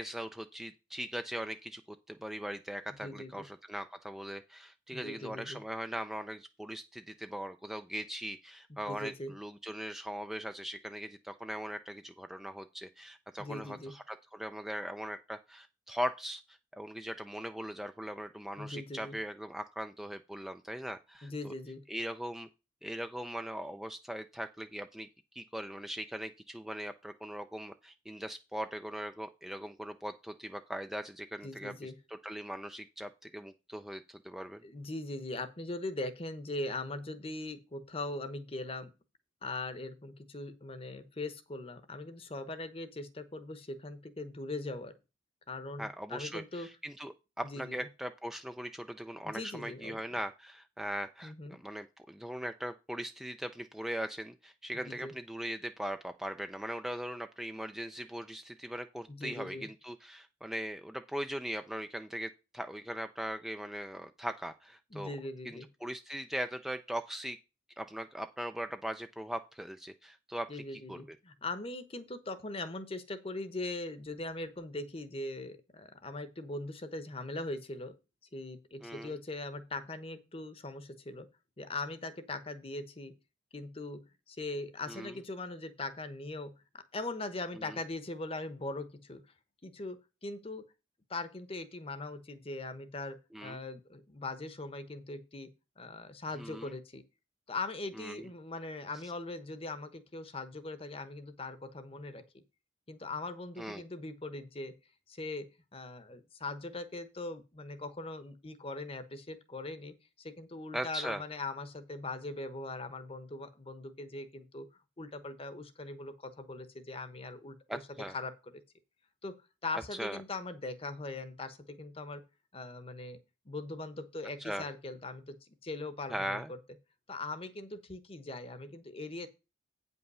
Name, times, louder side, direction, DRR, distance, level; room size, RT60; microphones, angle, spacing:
voice 1, 0.0-1.8 2.1-21.5 21.9-22.5 22.8-25.1 25.3-34.6 45.8-65.2 65.4-67.4 67.8-71.0 78.8-79.1 84.9-85.1 87.6-87.8 93.3-93.6 96.4-96.7 98.0-98.3 103.6-103.8 110.7-111.2 117.7-118.1 120.0-120.2 124.4-124.7 126.1-126.5, equal, ahead, 7 dB, 0.4 m, -40 dB
voice 2, 3.0-3.5 4.9-5.6 8.9-9.3 13.4-13.9 18.6-19.2 21.2-21.8 31.4-32.0 34.6-38.9 39.4-45.0 45.5-46.7 47.4-47.9 49.2-50.0 51.2-51.6 54.9-55.1 59.1-59.7 64.9-65.7 70.5-78.0 78.3-81.3 81.6-83.2 83.5-89.2 89.6-90.6 91.1-97.0 97.5-102.4 102.9-104.8 105.1-114.7 115.0-117.8 118.1-118.3 119.2-119.3 119.6-122.2 122.5-126.6 127.1-129.3, left 2 dB, 30° left, 12 dB, 1.0 m, -41 dB
8.9 x 5.5 x 5.5 m, 0.28 s
head